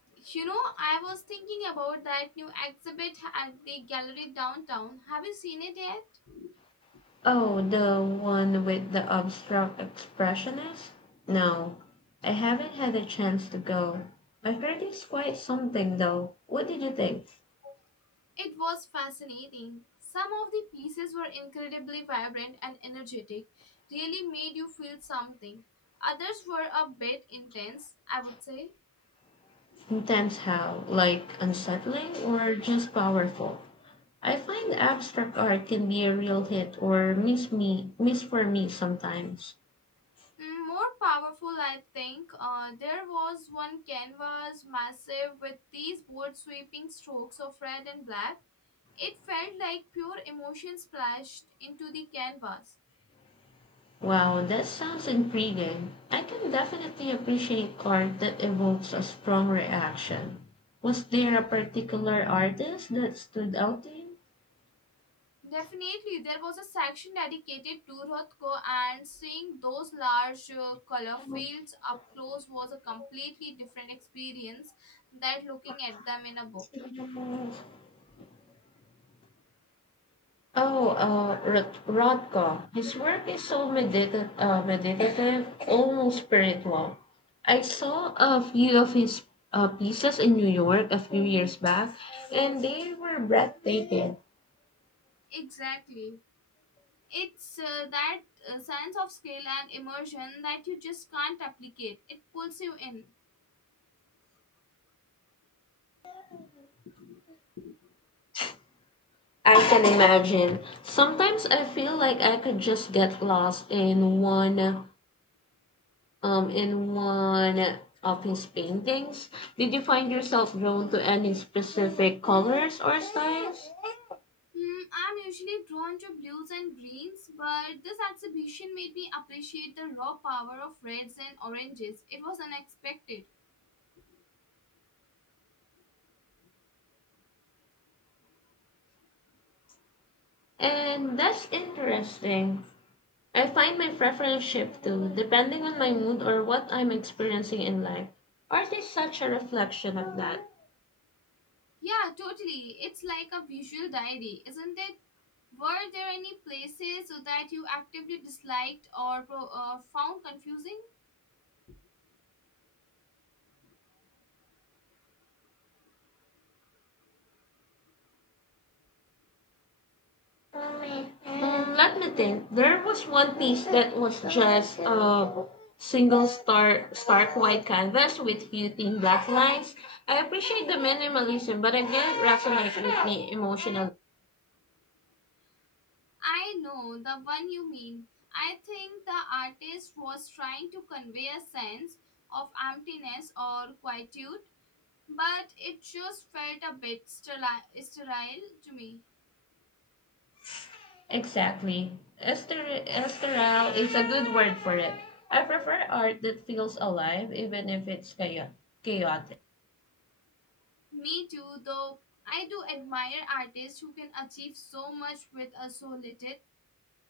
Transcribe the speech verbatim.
You know, I was thinking about that new exhibit at the gallery downtown. Have you seen it yet? Oh, the one with the abstract expressionist? No, I haven't had a chance to go. I heard it's quite something though. What did you think? It was fascinating. Some of the pieces were incredibly vibrant and energetic, really made you feel something. Others were a bit intense, I would say. Intense how? Like unsettling or just powerful? I find abstract art can be a real hit or miss me miss for me sometimes. Mm, more powerful, I think. Uh, there was one canvas, massive, with these bold sweeping strokes of red and black. It felt like pure emotion splashed into the canvas. Wow, that sounds intriguing. I can definitely appreciate art that evokes a strong reaction. Was there a particular artist that stood out to you? Definitely, there was a section dedicated to Rothko, and seeing those large uh, color fields up close was a completely different experience than looking at them in a book. Oh, uh, Rod- Rodko. His work is so medita- uh, meditative, almost spiritual. I saw a few of his uh, pieces in New York a few years back, and they were breathtaking. Exactly. It's uh, that uh, sense of scale and immersion that you just can't replicate. It pulls you in. I can imagine. Sometimes I feel like I could just get lost in one um in one of his paintings. Did you find yourself drawn to any specific colors or styles? Hmm, I'm usually drawn to blues and greens, but this exhibition made me appreciate the raw power of reds and oranges. It was unexpected. And that's interesting. I find my preference shift too, depending on my mood or what I'm experiencing in life. Art is such a reflection of that. Yeah, totally. It's like a visual diary, isn't it? Were there any places that you actively disliked or pro- uh, found confusing? Mm, let me think. There was one piece that was just a single star stark white canvas with few thin black lines. I appreciate the minimalism, but again, it resonates with me emotional. I know the one you mean. I think the artist was trying to convey a sense of emptiness or quietude, but it just felt a bit steri- sterile to me. Exactly. Ester- Esterile is a good word for it. I prefer art that feels alive, even if it's chao- chaotic. Me too, though I do admire artists who can achieve so much with a so little.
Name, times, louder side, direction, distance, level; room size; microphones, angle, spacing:
voice 1, 0.2-6.5 17.6-17.7 18.4-19.8 20.1-25.6 26.0-28.7 32.5-32.6 40.4-48.3 49.0-52.6 65.4-76.6 95.3-96.2 97.1-103.1 106.3-106.5 107.0-107.2 107.6-107.7 124.5-133.2 151.8-154.9 155.5-160.9 186.2-188.0 188.3-191.9 192.3-194.4 195.1-199.0 205.6-205.7 210.9-211.9 212.2-216.3, left 4 dB, 85° left, 0.7 m, -36 dB
voice 2, 7.2-11.0 11.3-11.8 12.2-14.1 14.4-17.2 29.9-33.7 34.2-39.5 54.0-60.4 60.8-64.1 71.3-71.5 76.7-77.8 80.5-87.0 87.4-89.2 89.5-94.2 106.0-106.5 108.3-108.6 109.4-114.9 116.2-124.0 140.6-142.7 143.3-148.1 148.5-150.5 170.5-183.9 200.4-208.5 208.8-209.3, left 3 dB, 25° left, 0.4 m, -27 dB
2.6 x 2.5 x 2.7 m
head